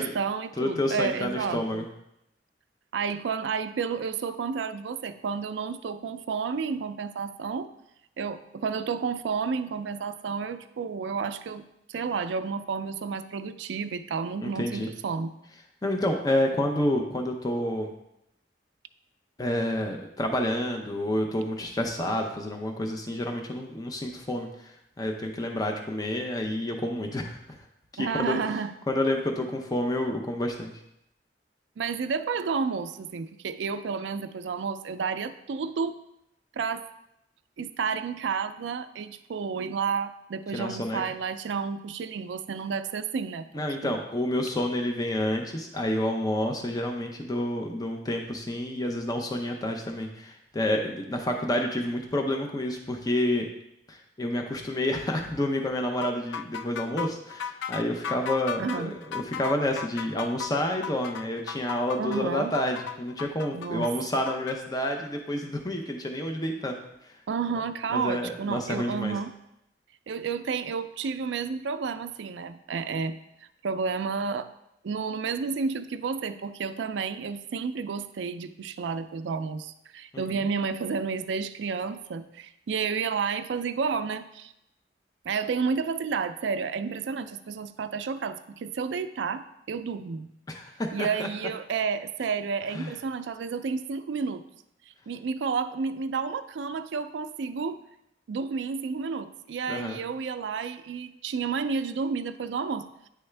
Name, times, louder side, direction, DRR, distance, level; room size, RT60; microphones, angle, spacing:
voice 1, 0.0-1.9 2.9-7.7 8.2-11.6 11.9-15.3 28.0-28.7 31.8-36.0 36.6-36.9 37.6-44.0 58.6-59.0 62.0-62.5 63.5-63.9 67.3-69.3 70.1-73.2 73.6-74.5 74.8-84.5 85.2-90.3 90.9-94.4 95.1-97.8 98.3-102.9, right 5 dB, 80° right, 10 dB, 0.4 m, -31 dB
voice 2, 0.6-1.9 14.4-14.9 15.8-17.9 19.4-24.5 25.0-27.4 27.9-28.4 28.9-30.7 40.5-41.0 43.5-53.5 53.9-66.8 67.9-69.1 80.1-80.4 90.5-91.3 92.7-92.9 99.7-100.0, left 1 dB, 20° left, 2 dB, 0.6 m, -29 dB
sound 1, 56.0-64.6, left 7 dB, 85° left, 0.3 m, -36 dB
9.5 x 3.5 x 3.3 m, 0.82 s
head